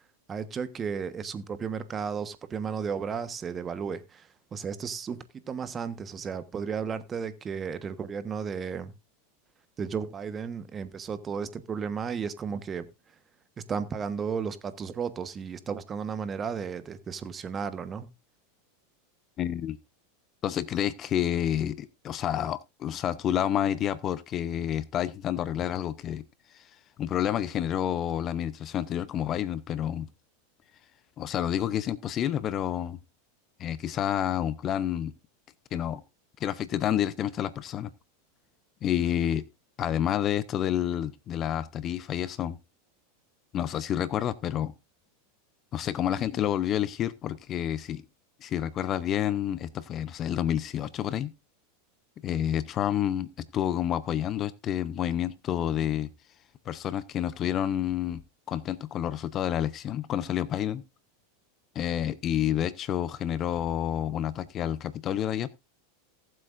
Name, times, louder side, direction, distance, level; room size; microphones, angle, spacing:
voice 1, 0.3-8.9 9.8-12.9 13.6-18.1, right 6 dB, 25° right, 1.2 m, -34 dB
voice 2, 19.4-19.8 20.4-26.2 26.5-26.7 27.0-30.1 31.2-33.0 33.6-35.1 35.7-36.0 36.4-37.9 38.8-39.4 39.8-42.6 43.5-44.7 45.7-48.0 48.4-51.3 52.2-56.1 56.7-58.2 58.5-60.8 61.7-65.5, left 10 dB, 35° left, 0.6 m, -29 dB
19.5 x 7.8 x 2.5 m
hypercardioid pair, 105°, 0 cm